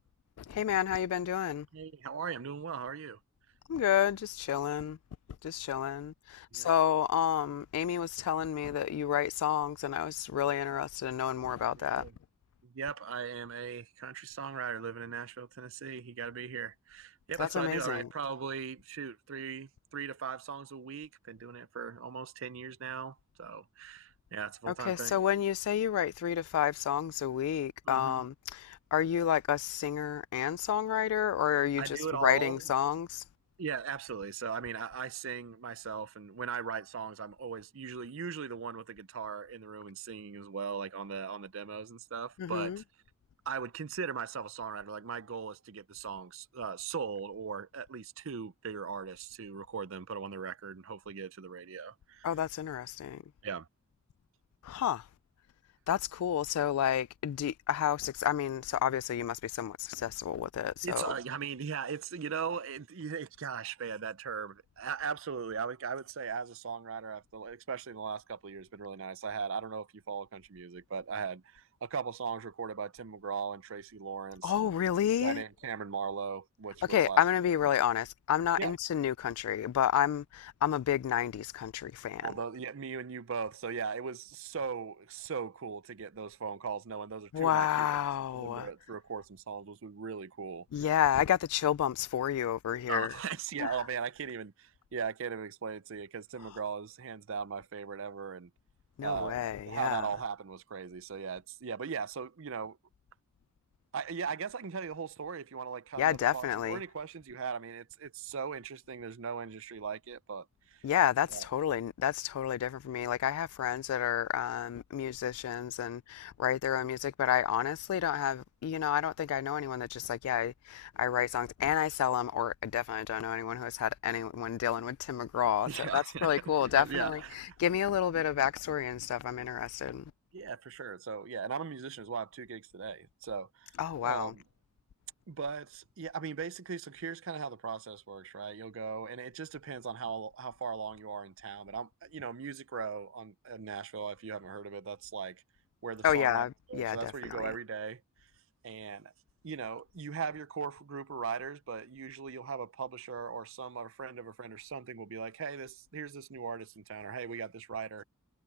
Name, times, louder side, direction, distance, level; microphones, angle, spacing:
voice 1, 0.4-1.7 3.7-5.0 5.4-12.1 17.4-18.1 24.7-33.2 42.4-42.8 52.2-53.2 54.6-55.1 55.9-61.1 74.4-75.4 76.8-82.3 87.3-88.7 90.7-93.1 93.6-93.8 96.4-96.6 99.0-100.1 106.0-106.8 110.8-130.0 133.8-134.3 146.0-147.1 147.4-147.5, left 10 dB, 85° left, 0.3 m, -30 dB
voice 2, 1.7-3.2 6.5-6.7 11.6-12.1 12.6-25.2 27.9-28.2 31.8-32.5 33.6-42.8 43.5-52.3 53.4-53.7 60.8-74.7 75.2-77.2 78.6-78.7 82.2-88.0 88.3-90.7 92.9-98.5 99.0-99.4 99.7-102.8 103.9-110.5 110.7-110.8 111.3-111.4 125.7-126.3 126.6-127.6 130.3-133.7 134.0-134.4 135.3-145.4 145.8-146.4 146.7-148.0 148.6-149.1 149.4-158.0, right 6 dB, 60° right, 0.6 m, -38 dB
head